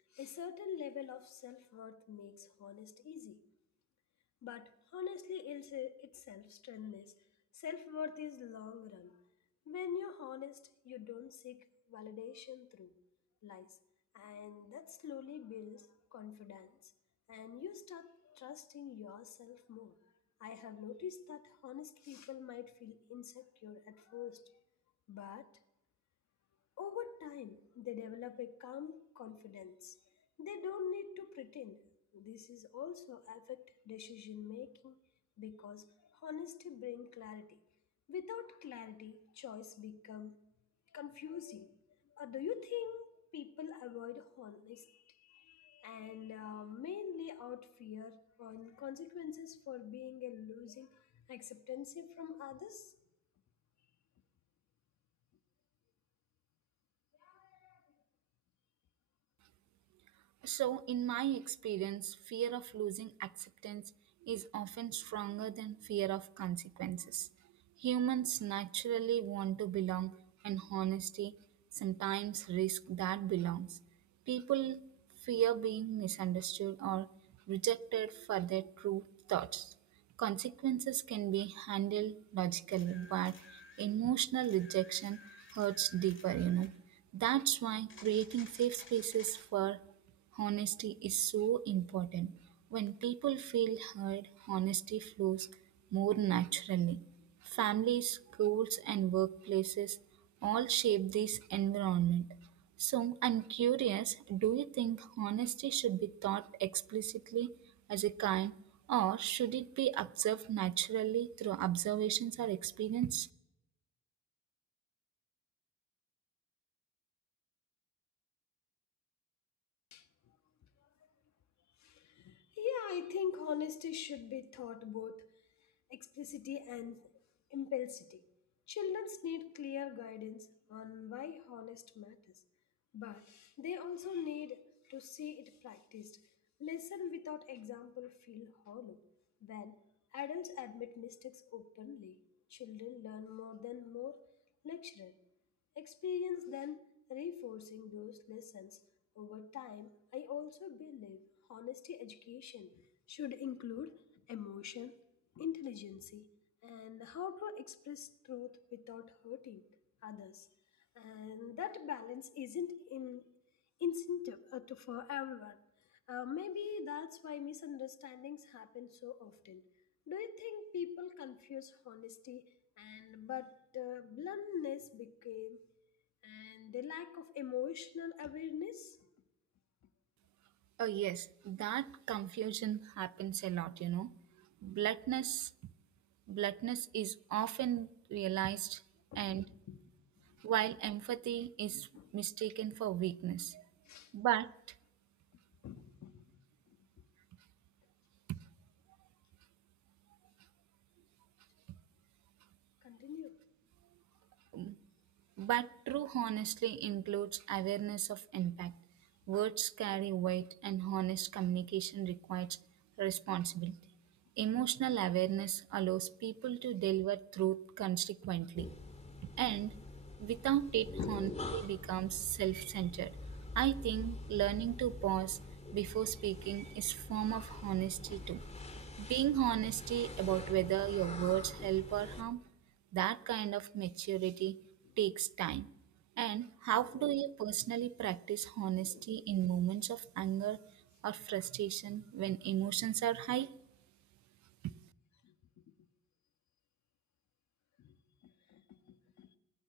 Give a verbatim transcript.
A certain level of self worth makes honest easy. But honestly, it's- itself strengthens self worth is long run. When you're honest, you don't seek validation through lies, and that slowly builds confidence, and you start trusting yourself more. I have noticed that honest people might feel insecure at first, but over time, they develop a calm confidence. They don't need to pretend. This is also affect decision making because honesty brings clarity. Without clarity, choice become confusing. Or do you think people avoid honesty and uh, mainly out fear on consequences for being a losing acceptance from others? So, in my experience, fear of losing acceptance is often stronger than fear of consequences. Humans naturally want to belong, and honesty sometimes risk that belongs. People fear being misunderstood or rejected for their true thoughts. Consequences can be handled logically, but emotional rejection hurts deeper, you know. That's why creating safe spaces for honesty is so important. When people feel heard, honesty flows more naturally. Families, schools, and workplaces all shape this environment. So, I'm curious, do you think honesty should be taught explicitly as a kind, or should it be observed naturally through observations or experience? Yeah, I think honesty should be taught both explicitly and impulsivity. Children need clear guidance on why honest matters, but they also need to see it practiced. Listen without example feel hollow. When adults admit mistakes openly, children learn more than more lecturer. Experience then reinforcing those lessons over time. I also believe honesty education should include emotion, intelligence, and how to express truth without hurting others. And that balance isn't in incentive uh, to for everyone. Uh, maybe that's why misunderstandings happen so often. Do you think people confuse honesty and but uh, bluntness became and the lack of emotional awareness? Oh, yes, that confusion happens a lot, you know. Bluntness, bluntness is often realized, and while empathy is mistaken for weakness. But Continue. But true honesty includes awareness of impact. Words carry weight, and honest communication requires responsibility. Emotional awareness allows people to deliver truth consequently, and without it, honesty becomes self centered. I think learning to pause before speaking is form of honesty too. Being honesty about whether your words help or harm, that kind of maturity takes time. And how do you personally practice honesty in moments of anger or frustration when emotions are high?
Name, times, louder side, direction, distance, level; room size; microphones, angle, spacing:
voice 1, 0.1-3.4 4.4-7.1 7.5-9.2 9.7-10.6 10.8-12.9 13.4-13.7 14.1-16.9 17.3-19.9 20.4-24.4 25.1-25.5 26.8-29.9 30.4-31.8 32.1-35.0 35.4-37.6 38.1-40.4 40.9-41.7 42.2-50.9 51.3-52.9 57.2-57.8 119.9-120.0 121.8-125.2 125.9-127.0 127.5-128.2 128.7-132.2 132.9-136.2 136.6-139.0 139.4-139.7 140.1-142.2 142.5-144.2 144.6-145.1 145.7-146.8 147.1-148.8 149.1-152.8 153.1-154.0 154.3-155.0 155.3-156.3 156.6-159.6 160.0-160.5 160.9-163.3 163.8-165.6 166.1-169.6 170.1-172.4 172.8-175.6 176.2-179.0 189.1-189.8 190.4-190.5 191.9-192.1 193.8-194.1 195.6-196.4 196.7-196.8 202.8-203.4 221.0-221.3 222.0-222.1 228.8-228.9 236.7-237.1 238.8-239.2 245.2-245.6 247.8-247.9 248.2-249.3, left 9 dB, 65° left, 1.6 m, -44 dB
voice 2, 60.4-63.8 64.2-67.3 67.8-70.2 70.4-71.3 71.8-73.8 74.3-74.8 75.2-77.1 77.5-79.0 79.3-79.7 80.2-85.2 85.5-86.7 87.1-89.8 90.3-92.3 92.7-95.5 95.9-97.0 97.4-100.0 100.4-102.3 102.8-107.5 107.9-108.5 108.9-113.3 180.8-184.1 184.6-185.5 186.3-188.8 189.1-189.4 190.4-191.9 192.1-193.6 194.1-194.5 204.5-204.8 205.4-208.7 209.3-212.6 213.0-213.7 214.4-218.7 219.4-219.7 220.2-223.2 223.6-225.4 225.7-228.4 229.0-232.4 232.9-234.6 235.0-235.7 236.2-240.6 241.0-243.5 244.6-244.7, right 12 dB, 70° right, 0.8 m, -34 dB
sound 1, 82.7-83.9 84.4-86.7 87.9-89.4 92.9-93.0, left 5 dB, 40° left, 7.3 m, -56 dB
sound 2, 218.6-232.2, left 2 dB, 20° left, 3.6 m, -46 dB
21.0 x 20.5 x 8.1 m
cardioid pair, 90°, 30 cm